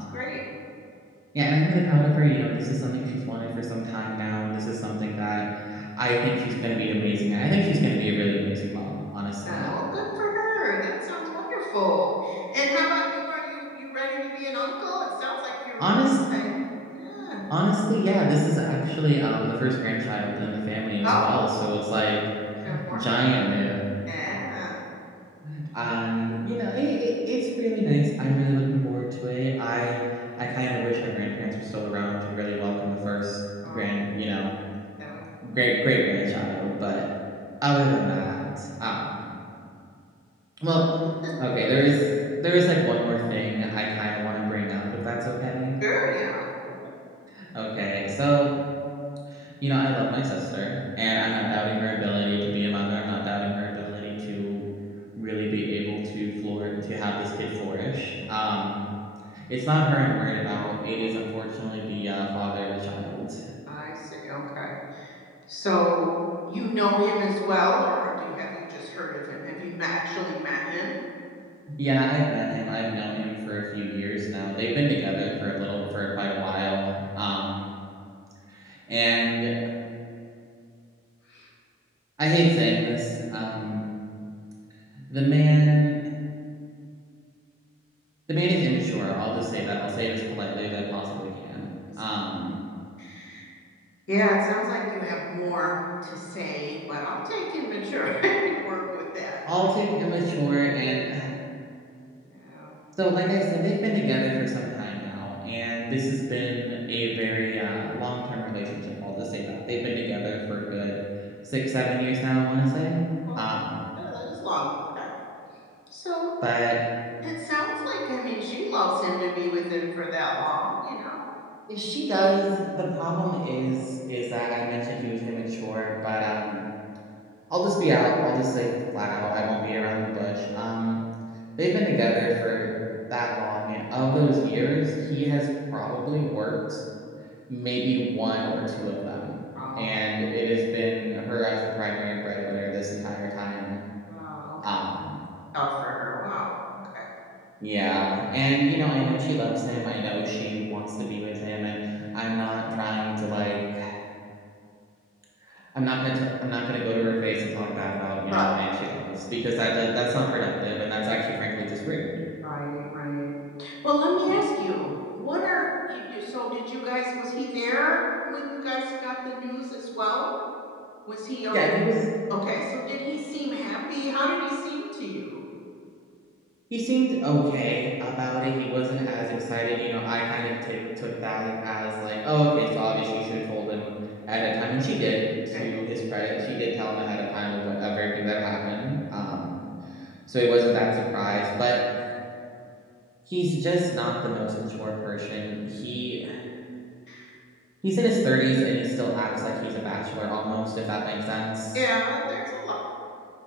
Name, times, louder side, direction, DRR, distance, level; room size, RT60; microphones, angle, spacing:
voice 1, 0.1-0.4 9.5-15.8 16.3-16.5 16.9-17.4 21.0-21.2 22.6-23.0 24.1-24.8 33.6-33.8 35.0-35.2 41.2-41.3 45.8-46.9 63.7-65.2 65.5-66.1 66.5-71.0 81.3-81.5 93.0-93.5 94.1-99.4 102.4-102.7 113.3-113.4 114.0-115.1 115.9-116.3 117.2-121.2 139.5-139.8 144.1-144.6 145.5-147.1 158.3-158.4 162.4-163.3 163.6-170.3 171.1-171.5 172.3-175.4 185.5-185.6 197.1-197.3 201.7-202.7, equal, 55° left, -4 dB, 0.8 m, -28 dB
voice 2, 1.3-9.7 15.8-16.2 17.5-22.2 22.6-23.8 25.4-34.5 35.1-37.0 37.6-39.3 40.6-40.8 41.4-45.8 47.3-48.5 49.3-54.7 55.2-58.8 59.3-63.4 71.8-77.6 78.5-79.6 82.2-83.8 85.1-86.0 88.3-91.7 92.0-92.6 99.5-101.3 103.0-111.0 111.4-113.0 113.4-113.9 116.4-116.8 121.7-126.6 127.5-128.7 128.9-131.0 131.6-132.7 133.1-136.8 137.5-139.4 139.8-143.8 144.6-145.2 147.6-154.1 155.5-162.2 171.5-172.0 176.7-183.9 184.3-189.5 189.9-192.0 193.3-196.4 197.8-201.8, right 1 dB, 15° right, -3 dB, 0.4 m, -26 dB
4.8 x 3.7 x 2.4 m, 2.3 s
head